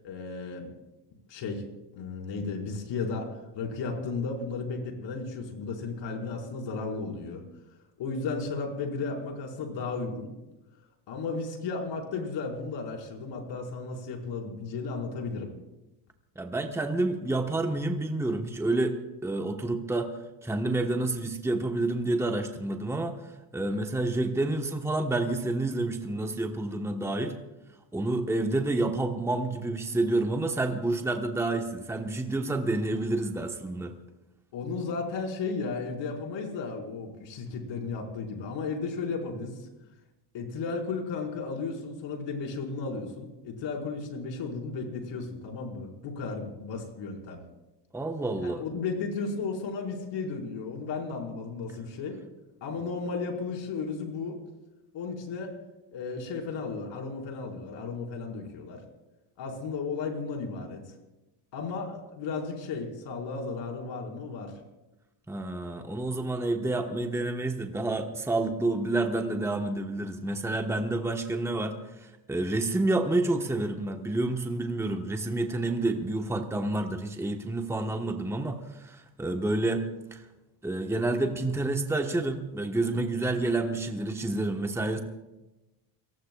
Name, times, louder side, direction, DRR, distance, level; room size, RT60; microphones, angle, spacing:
voice 1, 0.0-0.7 1.3-1.6 1.9-7.4 8.0-10.3 11.1-15.5 34.5-39.7 40.3-47.4 48.4-52.2 52.6-54.4 54.9-55.5 55.9-58.8 59.4-60.9 61.5-64.5, left 4 dB, 60° left, 1 dB, 5.1 m, -34 dB
voice 2, 16.4-20.1 20.4-23.2 23.5-27.4 27.9-33.9 47.9-48.6 65.3-79.8 80.1-80.2 80.6-85.0, right 2 dB, 5° right, 4 dB, 1.2 m, -29 dB
29.0 x 19.0 x 2.4 m, 1.0 s
cardioid pair, 110°, 48 cm